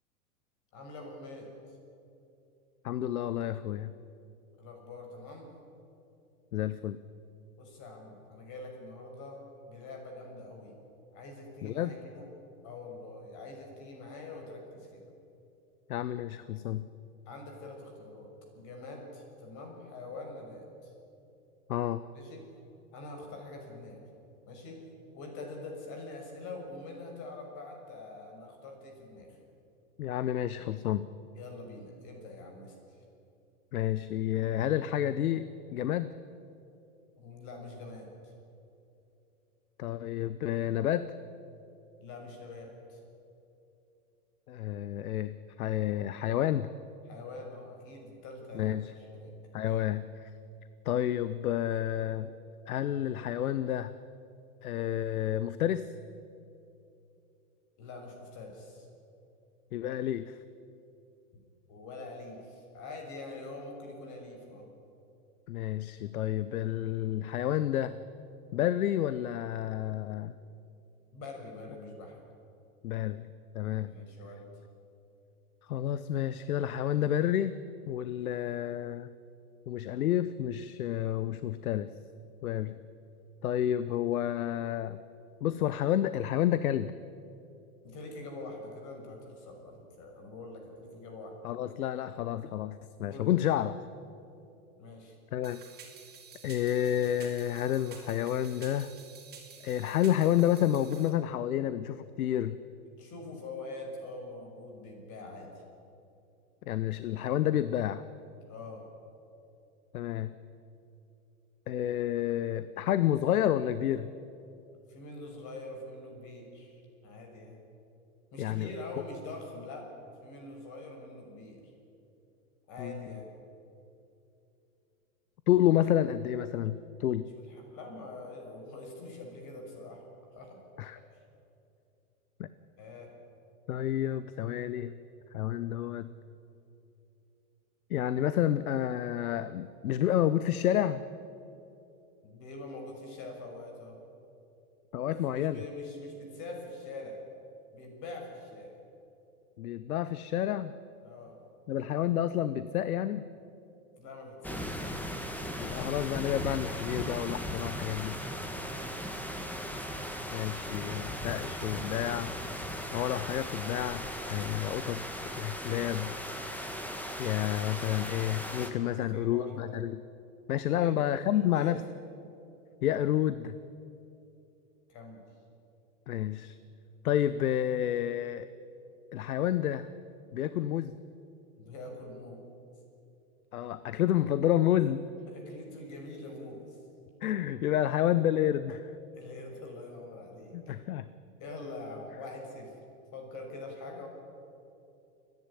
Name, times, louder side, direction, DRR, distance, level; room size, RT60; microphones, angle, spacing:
voice 1, 0.7-1.5 4.6-5.5 7.6-9.4 9.7-10.7 11.1-12.3 12.6-15.0 17.2-20.9 22.1-22.4 22.9-24.0 24.5-24.8 25.1-29.4 31.4-32.8 37.1-38.3 42.0-43.0 47.1-49.2 57.8-58.9 61.7-64.7 71.1-72.2 73.8-74.5 87.8-91.3 93.0-93.4 94.8-95.2 103.0-105.5 108.5-108.8 114.9-117.6 118.3-119.9 120.2-121.7 122.7-123.3 127.4-130.0 130.3-130.6 132.8-133.1 142.2-144.0 145.1-147.2 147.7-148.7 151.0-151.3 154.0-155.0 158.5-159.1 168.9-169.5 170.7-171.0 171.3-171.8 174.9-175.2 181.6-182.4 185.3-186.8 189.1-190.8 191.4-192.7 193.1-194.1, left 2 dB, 45° left, 2 dB, 6.4 m, -44 dB
voice 2, 2.8-3.9 6.5-7.0 11.6-11.9 15.9-16.9 21.7-22.1 30.0-31.1 33.7-36.1 39.8-41.1 44.5-46.7 48.5-48.9 49.5-50.3 50.8-52.3 52.7-53.9 54.6-55.9 59.7-60.4 65.5-68.0 68.5-70.3 72.8-73.3 73.5-73.9 75.7-77.5 77.9-79.1 79.7-81.9 82.4-82.8 83.4-85.0 85.4-86.9 91.4-93.7 95.3-95.6 96.4-98.9 99.6-102.6 106.7-108.0 109.9-110.3 111.7-114.1 118.4-118.7 122.8-123.1 125.5-127.3 130.8-131.0 132.4-132.5 133.7-134.9 135.3-136.1 137.9-141.0 144.9-145.6 149.6-150.7 151.7-153.2 155.6-158.2 160.3-162.3 162.9-165.0 165.3-166.2 167.2-170.0 170.5-171.8 172.8-173.6 176.1-176.6 177.0-178.5 179.1-179.9 180.3-180.9 183.5-185.1 187.2-188.9 190.5-191.1, left 12 dB, 80° left, 14 dB, 0.9 m, -30 dB
sound 1, 95.4-101.1, right 6 dB, 20° right, 4.6 m, -51 dB
sound 2, 154.4-168.7, equal, 5° left, 1.9 m, -38 dB
29.0 x 11.0 x 9.9 m, 2.8 s
hypercardioid pair, 120°, 43 cm